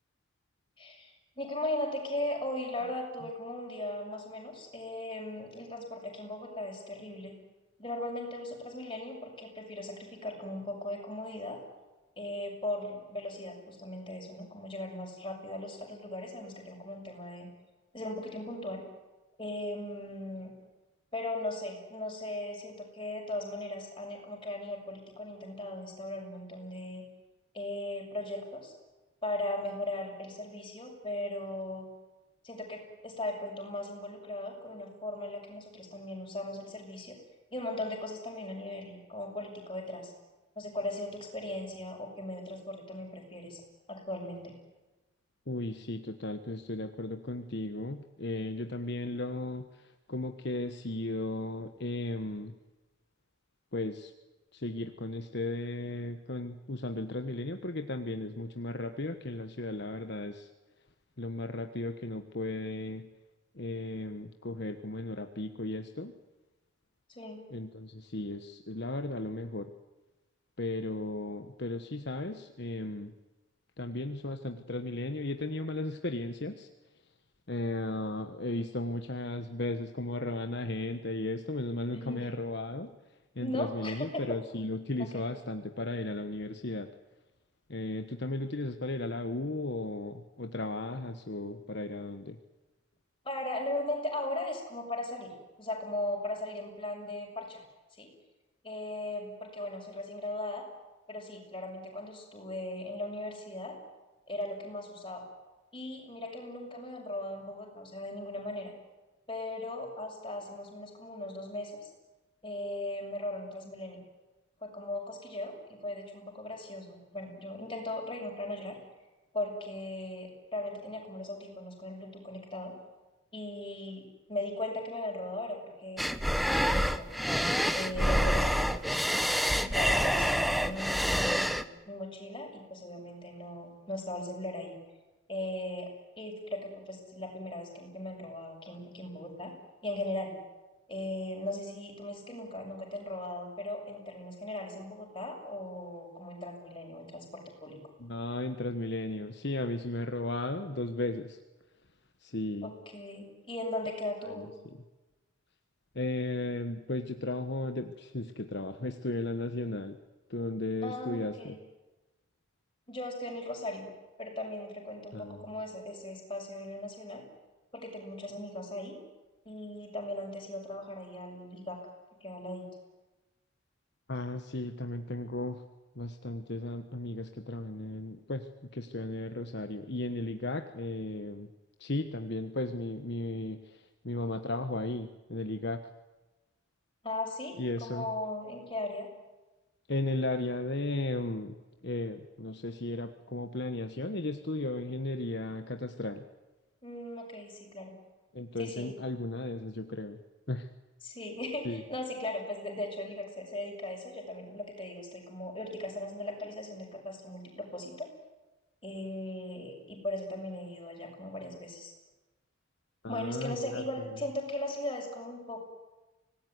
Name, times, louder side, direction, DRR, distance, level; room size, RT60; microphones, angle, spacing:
voice 1, 0.8-1.1 1.4-7.3 7.8-11.6 12.2-17.5 17.9-18.8 19.4-20.5 21.1-27.0 27.5-28.7 29.2-31.9 32.4-37.2 37.5-40.1 40.6-43.6 43.9-44.5 67.1-67.4 81.9-82.3 83.4-84.2 85.0-85.2 93.3-95.3 95.6-97.6 97.9-98.1 98.6-100.6 101.1-103.8 104.3-105.3 105.7-108.7 109.3-111.9 112.4-114.0 114.6-118.8 119.3-122.7 123.3-127.1 127.7-129.0 129.5-134.7 135.3-135.9 136.2-139.5 139.8-140.3 140.9-147.8 152.6-154.5 160.8-161.6 162.9-163.9 164.2-167.2 167.7-169.0 169.5-171.8 172.2-172.7 187.0-189.1 196.8-198.0 198.6-198.9 201.0-208.1 208.8-211.9 213.1-215.6, left 1 dB, 25° left, 1 dB, 6.9 m, -38 dB
voice 2, 45.5-52.6 53.7-54.1 54.5-60.5 61.2-63.1 63.5-66.1 67.5-69.7 70.6-73.1 73.8-76.7 77.5-82.9 83.3-86.9 87.7-92.4 148.0-151.4 152.2-152.7 154.2-154.4 155.9-160.0 160.3-161.6 165.1-165.5 174.1-175.6 175.9-181.5 181.8-185.9 187.6-188.1 189.9-191.6 191.8-196.3 198.3-200.2 200.5-200.7 201.6-201.8 213.0-213.8, left 2 dB, 55° left, 7 dB, 1.3 m, -35 dB
sound 1, 126.0-131.6, equal, ahead, 1.0 m, -27 dB
25.5 x 19.0 x 9.5 m, 1.1 s
head